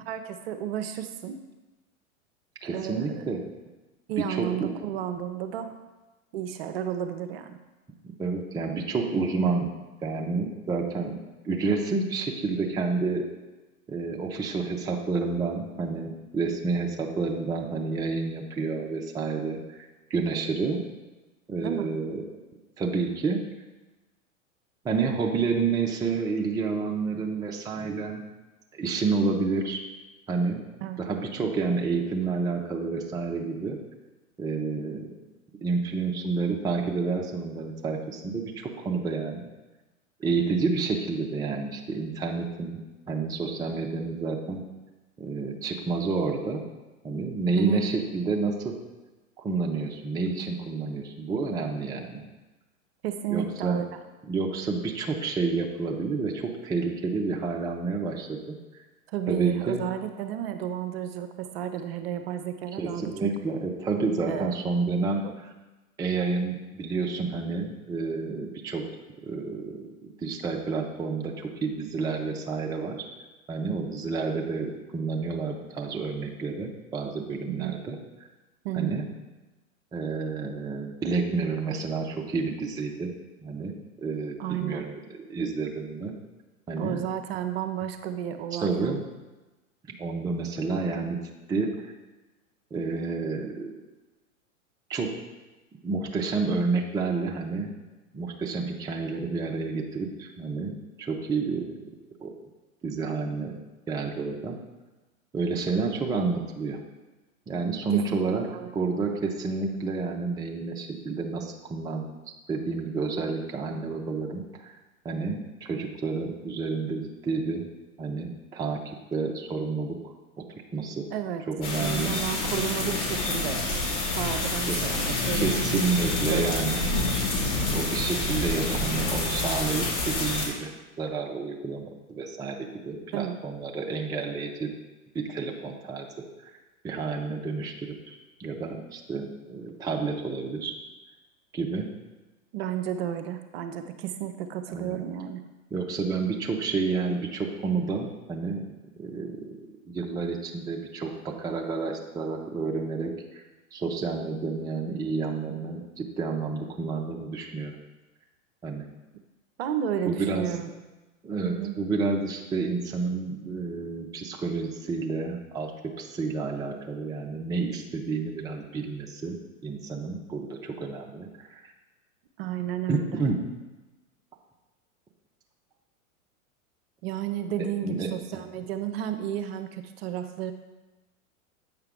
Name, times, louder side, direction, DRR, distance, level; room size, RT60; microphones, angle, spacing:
voice 1, 0.1-1.4 2.6-3.2 4.1-5.7 6.3-7.6 21.6-21.9 30.8-31.0 47.6-47.8 53.0-54.0 59.1-63.1 64.3-64.5 65.2-65.3 77.5-77.8 78.6-78.9 84.4-84.8 86.8-89.0 107.9-108.2 108.5-108.7 121.1-121.4 121.8-123.6 124.2-126.6 133.1-133.4 142.5-145.4 159.6-160.7 161.4-161.8 172.4-173.2 177.0-180.5, right 10 dB, 45° right, 8 dB, 0.6 m, -32 dB
voice 2, 2.6-3.4 4.2-4.7 8.2-9.7 10.0-11.2 11.4-13.3 13.9-20.8 21.5-22.2 22.8-23.4 24.8-28.2 28.7-29.8 30.3-30.6 31.0-33.8 34.4-35.1 35.6-39.5 40.2-42.8 43.1-44.6 45.2-46.6 47.0-48.8 49.4-52.2 53.3-53.8 54.3-58.8 59.2-59.8 62.8-65.5 66.0-68.8 69.2-73.1 73.5-78.0 78.7-79.1 79.9-83.1 83.4-86.1 86.7-87.0 88.6-89.0 90.0-91.2 91.5-91.9 92.7-93.7 94.9-95.1 95.8-97.8 98.1-101.6 102.2-102.3 102.8-103.5 103.9-104.6 105.3-106.8 107.5-108.4 108.7-112.2 112.5-114.7 115.0-117.7 118.0-120.4 120.7-121.1 121.5-122.2 124.7-124.8 125.3-126.9 127.7-130.7 131.0-134.7 135.1-136.1 136.4-136.5 136.8-140.7 141.5-141.9 144.7-145.0 145.7-148.7 149.0-153.4 153.7-157.7 158.6-158.9 160.0-160.6 161.2-165.7 166.0-169.4 169.6-171.7 172.9-173.5 177.6-178.4, right 4 dB, 10° right, 1 dB, 0.5 m, -30 dB
sound 1, 121.6-130.5, left 2 dB, 35° left, 1.9 m, -28 dB
8.2 x 5.7 x 3.5 m, 1.1 s
figure-of-eight pair, 100°, 42 cm